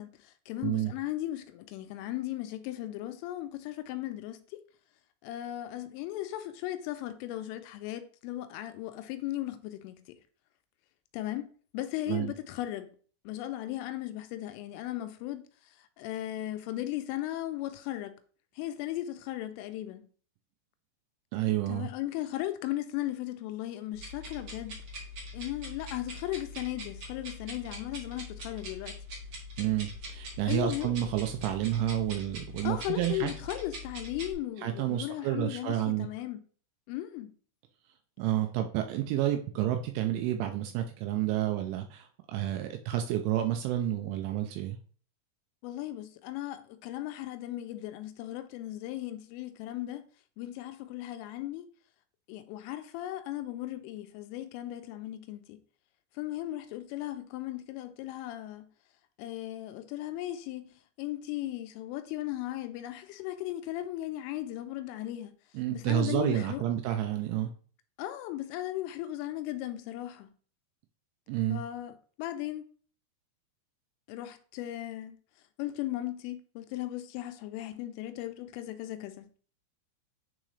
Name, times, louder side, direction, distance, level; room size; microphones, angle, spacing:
voice 1, 0.0-4.6 5.2-10.2 11.1-12.9 13.3-18.2 18.6-20.1 21.7-24.8 25.3-29.0 30.5-30.9 32.6-36.4 36.9-37.3 45.6-50.1 50.4-51.7 52.3-55.6 56.1-58.7 59.2-65.4 65.7-66.6 68.0-70.3 71.5-72.7 74.1-75.2 75.6-79.3, left 14 dB, 85° left, 3.1 m, -37 dB
voice 2, 21.3-21.9 29.6-33.3 34.6-36.1 38.2-44.8 65.5-67.5 71.3-71.6, right 12 dB, 85° right, 2.8 m, -30 dB
sound 1, 23.9-34.3, left 1 dB, 50° right, 2.2 m, -43 dB
9.9 x 3.8 x 3.2 m
omnidirectional pair, 5.8 m